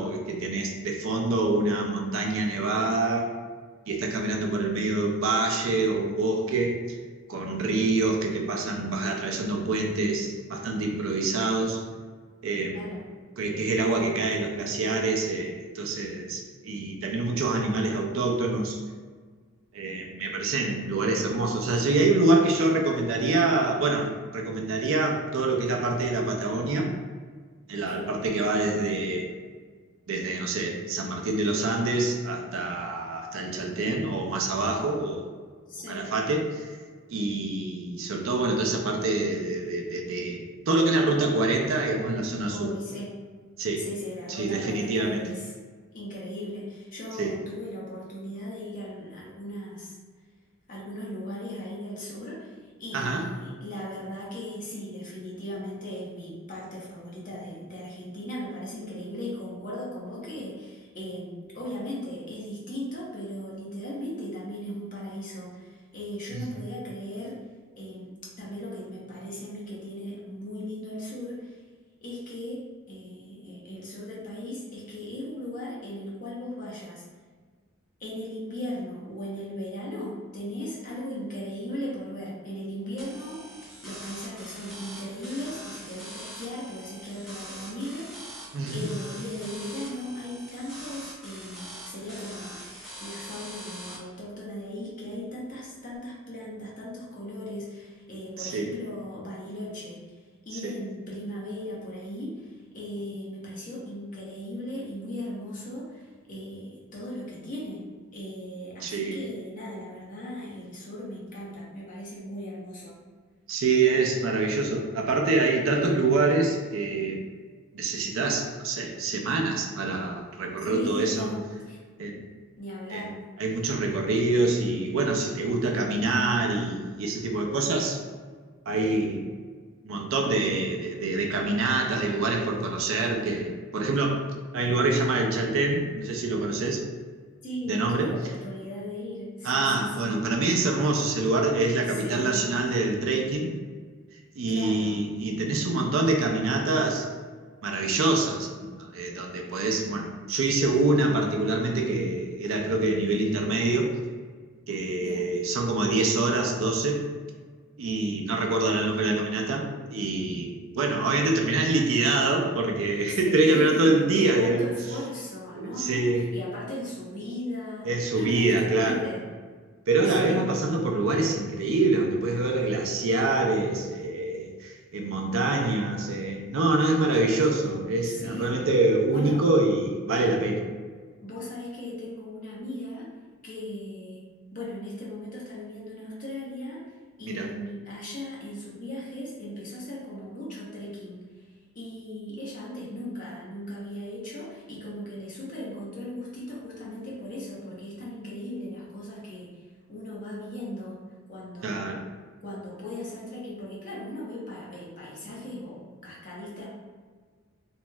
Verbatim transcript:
que tenés de fondo una montaña nevada y estás caminando por el medio de un valle o un bosque con ríos que te pasan, vas atravesando puentes bastante improvisados, eh, que es el agua que cae en los glaciares, eh, entonces, y también muchos animales autóctonos. Eh, me parecen lugares hermosos. O sea, si hay un lugar que yo recomendaría, bueno, recomendaría todo lo que es la parte de la Patagonia, la parte que va desde, desde no sé, San Martín de los Andes hasta, hasta el Chaltén o más abajo, o sí. Calafate, y sobre todo, bueno, toda esa parte de, de, de, de, de todo lo que es la Ruta cuarenta es en la zona sur. Sí, sí, sí, sí, sí, definitivamente. Es increíble. Yo sí. tuve la oportunidad de ir a algunas, algunos lugares ahí del sur y Ajá. la verdad que sí, definitivamente es mi parte favorita de, de Argentina, me parece increíble y concuerdo con vos que eh, obviamente es distinto, pero literalmente también es un paraíso. Eh, yo no podía creer, eh, también lo que me parece a mí que tiene muy lindo el sur, es que eh, el sur del país es que es un lugar en el cual vos vayas en el invierno o en el verano, tenés algo increíble por ver. En el invierno los paisajes son increíbles, y si te gusta esquiar, podés esquiar de la nieve. Eh, y en el verano hay tantos, eh, sería como la fauna autóctona de ahí, que hay tantas, tantas plantas, tantos colores, eh, por sí. ejemplo, Bariloche, ir sí. en primavera por ahí, eh, me pareció increíble y muy hermoso eh, todo lo que tiene. Eh, así sí. que nada, la verdad, el sur me encanta, me parece muy hermoso. Sí, es maravilloso. Aparte hay tantos lugares que necesitas, no sé, semanas para recorrer sí, todo eso. Eh, ni hablar. Eh, hay muchos recorridos y bueno, si te gusta caminar y, y ese tipo de cosas, hay un montón de, de, de caminatas, de lugares por conocer. Que, por ejemplo, hay un lugar que se llama el Chaltén, no sé si lo conoces. Sí, de nombre. De ir, sí, ah, sí, bueno, para mí es hermoso ese lugar, es la capital nacional del trekking y, claro. y tenés un montón de caminatas maravillosas, eh, donde podés, bueno, yo hice una particularmente que era creo que de nivel intermedio, que son como diez horas, doce, y no recuerdo el nombre de la caminata, y bueno, obviamente terminás liquidado porque tenés que caminar todo el día. ¿no? Esfuerzo, ¿no? Sí. Y aparte en su En su vida, claro. Pero ahora vengo pasando por lugares increíbles donde puedes ver glaciares, eh, en montañas. Eh. No, no, es maravilloso. Es sí. realmente único y vale la pena. Vos sabés que tengo una amiga que, bueno, en este momento está viviendo en Australia y Mira. allá en sus viajes empezó a hacer como mucho trekking. Y ella antes nunca, nunca había hecho y como que le súper encontró el gustito justamente por eso, porque es tan increíble las cosas que uno va viendo cuando, ah. cuando puede hacer trekking, porque claro, uno ve pa, eh, paisajes o cascaditas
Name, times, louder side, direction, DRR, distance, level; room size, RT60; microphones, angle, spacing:
voice 1, 0.0-3.3 3.9-7.0 7.3-11.8 12.4-12.8 13.4-18.8 19.7-26.9 27.7-29.3 30.1-35.2 35.9-36.7 37.1-42.7 43.6-43.8 44.3-45.2 47.2-47.3 52.9-53.3 66.3-66.4 88.5-88.9 98.4-98.7 100.6-100.7 108.8-109.2 113.5-117.2 117.7-121.3 122.0-122.2 122.9-123.0 123.4-128.0 128.7-129.3 129.8-134.3 134.5-136.8 137.7-138.1 139.4-143.6 144.4-147.1 147.6-153.9 154.7-157.0 157.8-164.7 165.5-166.3 167.8-169.0 169.9-180.6 187.3-187.5 201.6-202.0, right 2 dB, 70° right, 2 dB, 0.4 m, -26 dB
voice 2, 12.7-13.0 27.9-28.1 35.7-36.1 42.5-43.1 43.8-45.5 45.9-50.0 50.7-67.4 67.8-71.6 72.0-77.0 78.0-88.4 88.7-92.6 93.0-100.0 100.5-107.9 108.1-113.0 120.6-121.8 122.6-123.2 137.4-140.2 141.8-142.5 144.5-145.0 155.0-155.3 163.2-167.9 168.1-169.2 170.1-170.5 178.0-178.5 179.1-179.4 181.2-183.1 183.4-186.9 187.2-191.2 191.7-199.6 199.9-201.0 201.3-202.0 202.4-206.7, left 1 dB, 40° left, -5 dB, 0.7 m, -37 dB
sound 1, 83.0-94.0, right 1 dB, ahead, 0.4 m, -43 dB
3.0 x 2.9 x 2.2 m, 1.5 s
head